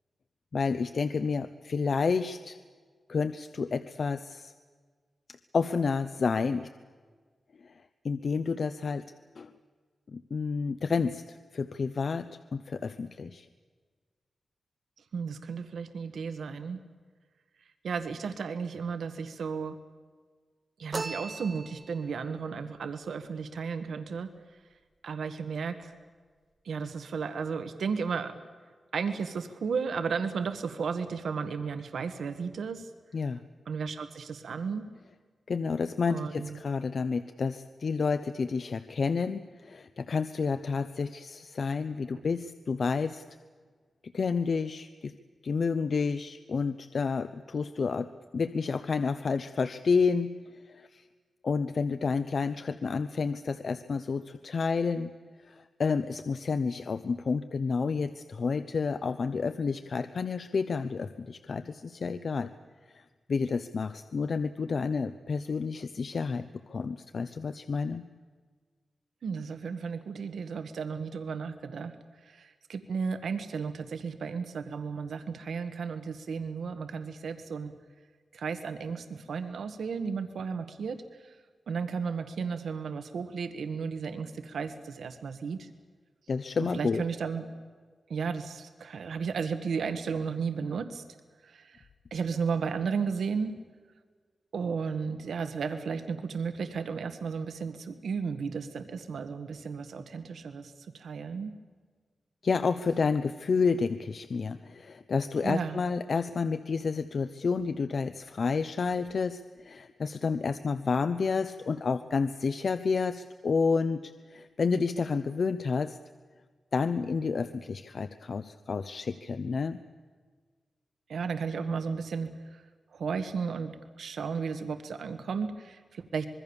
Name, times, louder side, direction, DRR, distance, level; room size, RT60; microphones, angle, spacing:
voice 1, 0.5-2.6 3.1-4.5 5.5-6.7 7.6-7.7 8.0-9.0 9.4-9.5 10.1-11.2 11.5-13.5 33.1-33.4 35.5-43.2 44.1-45.1 45.4-48.1 48.3-50.3 50.7-51.0 51.4-55.1 55.4-62.5 62.9-63.0 63.3-68.1 86.3-87.0 102.4-116.0 116.7-119.8, left 5 dB, 60° left, 11 dB, 0.9 m, -30 dB
voice 2, 15.1-16.8 17.8-19.7 20.8-24.3 25.0-25.9 26.6-28.3 28.9-32.9 33.7-34.8 36.1-36.6 42.1-42.3 69.2-71.9 72.2-77.7 78.3-81.4 81.7-85.7 86.6-87.5 88.1-91.0 91.4-93.5 94.5-101.5 105.4-105.8 121.1-122.6 122.9-126.3, right 5 dB, 85° right, 9 dB, 1.5 m, -34 dB
sound 1, 20.9-22.2, right 3 dB, 30° right, 0.8 m, -38 dB
25.5 x 23.0 x 7.1 m, 1.5 s
wide cardioid pair, 100°, 0 cm